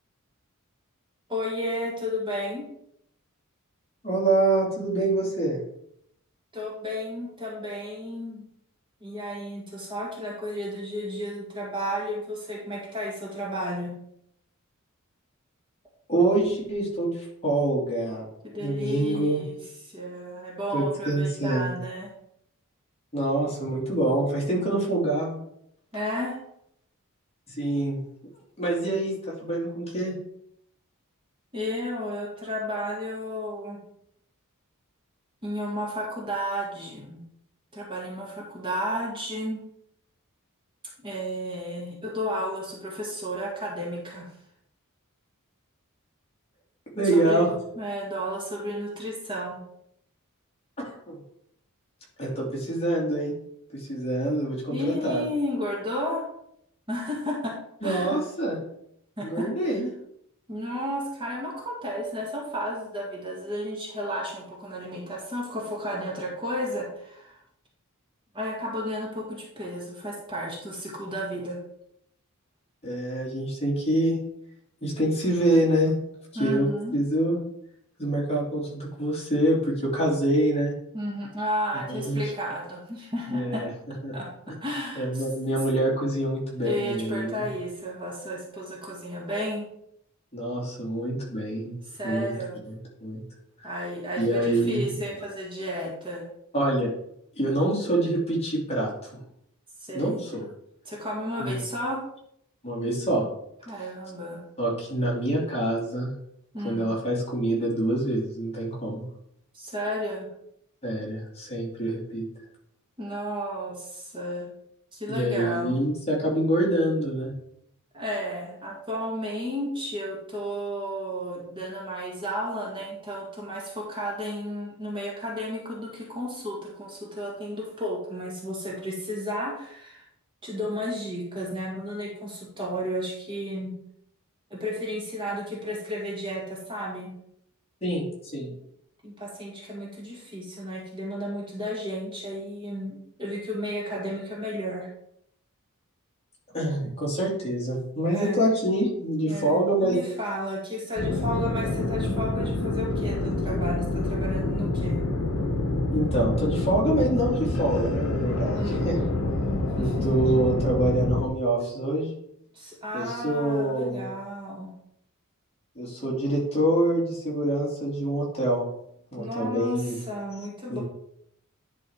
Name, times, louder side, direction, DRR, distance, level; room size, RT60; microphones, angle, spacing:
voice 1, 1.3-2.7 6.5-8.5 9.0-13.9 18.4-22.1 25.9-26.4 31.5-33.8 35.4-37.2 37.7-39.6 41.0-44.3 47.0-47.5 47.8-49.6 54.7-56.3 56.9-58.2 59.2-59.5 60.5-67.4 68.3-71.6 76.4-77.0 80.9-83.7 84.1-84.3 84.6-85.2 86.6-89.7 91.8-92.6 93.6-96.2 99.8-100.2 100.8-102.0 103.7-104.4 106.5-106.9 109.5-110.3 113.0-114.5 114.9-115.7 117.9-130.0 130.4-133.7 134.5-137.1 139.0-144.9 148.1-148.4 149.2-155.0 158.5-158.9 159.4-160.1 162.5-164.7 169.2-170.8, equal, 25° right, -3 dB, 2.0 m, -33 dB
voice 2, 4.0-5.6 16.1-18.3 18.6-19.4 20.7-21.7 23.1-25.4 27.6-28.0 28.6-29.1 29.4-30.1 46.9-47.5 50.8-51.2 52.2-53.3 53.7-55.2 57.8-58.6 59.2-59.9 72.8-74.2 74.8-75.9 76.4-77.4 78.0-80.7 81.9-82.2 83.3-83.6 84.0-84.2 84.9-87.5 90.3-91.7 92.0-92.4 92.6-92.7 93.0-93.2 93.6-93.7 94.2-94.8 96.5-96.9 97.4-99.2 99.9-100.4 101.4-101.6 102.6-103.3 104.6-106.1 106.6-109.0 110.8-112.2 115.1-117.3 137.8-138.0 138.3-138.5 146.5-150.0 155.9-159.0 159.8-162.1 162.9-164.0 165.8-168.6 169.1-169.9 170.7-170.8, right 1 dB, 30° left, -4 dB, 2.9 m, -26 dB
sound 1, 151.0-161.3, left 2 dB, 70° left, 1.1 m, -27 dB
10.5 x 4.1 x 4.8 m, 0.73 s
head